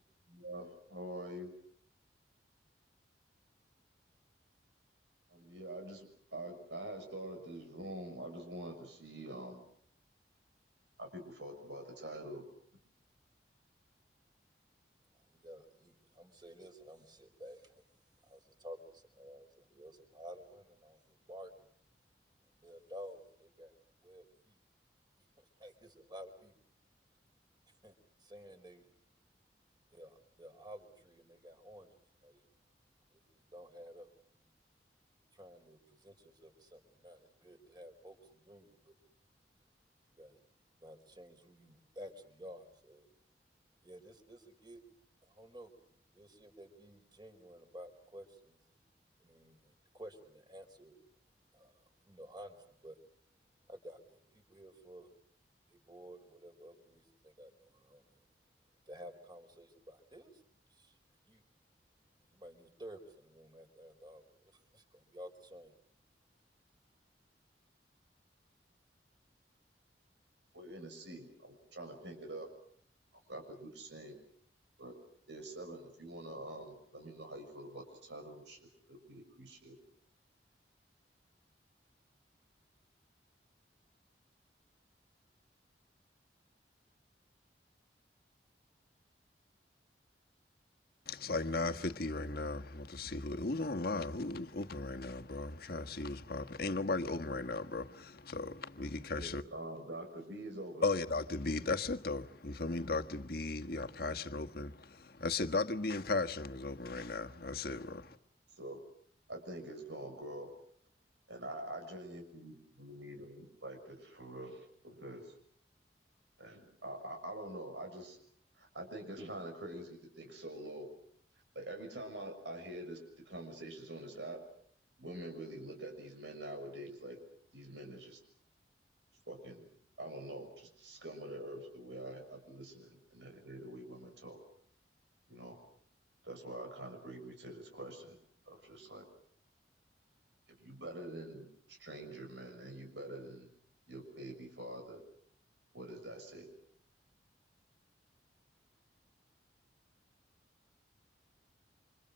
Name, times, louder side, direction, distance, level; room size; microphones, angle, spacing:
voice 1, 0.3-1.6 5.3-9.7 11.0-12.4 70.5-72.5 73.1-74.2 74.8-75.0 75.3-79.8 99.2-100.9 108.6-108.8 109.3-110.5 111.3-115.3 116.4-118.2 118.6-120.9 121.5-124.4 125.0-127.2 127.5-128.2 129.3-129.7 130.0-134.4 135.3-135.6 136.2-138.2 138.5-139.1 140.6-143.5 143.9-145.0 145.7-146.5, right 1 dB, 90° right, 6.5 m, -46 dB
voice 2, 15.1-17.8 18.2-21.7 22.5-23.8 24.0-24.6 25.4-26.5 27.8-28.9 29.9-32.4 33.1-34.1 35.3-39.0 40.2-40.4 40.8-43.0 43.8-44.8 45.2-48.8 49.2-51.0 51.5-53.0 53.7-55.1 55.7-58.2 58.8-60.4 60.7-61.0 61.2-61.4 62.3-65.8, equal, 25° right, 4.7 m, -53 dB
voice 3, 91.1-99.4 100.8-108.2, left 3 dB, 60° left, 1.5 m, -36 dB
30.0 x 27.5 x 6.5 m
head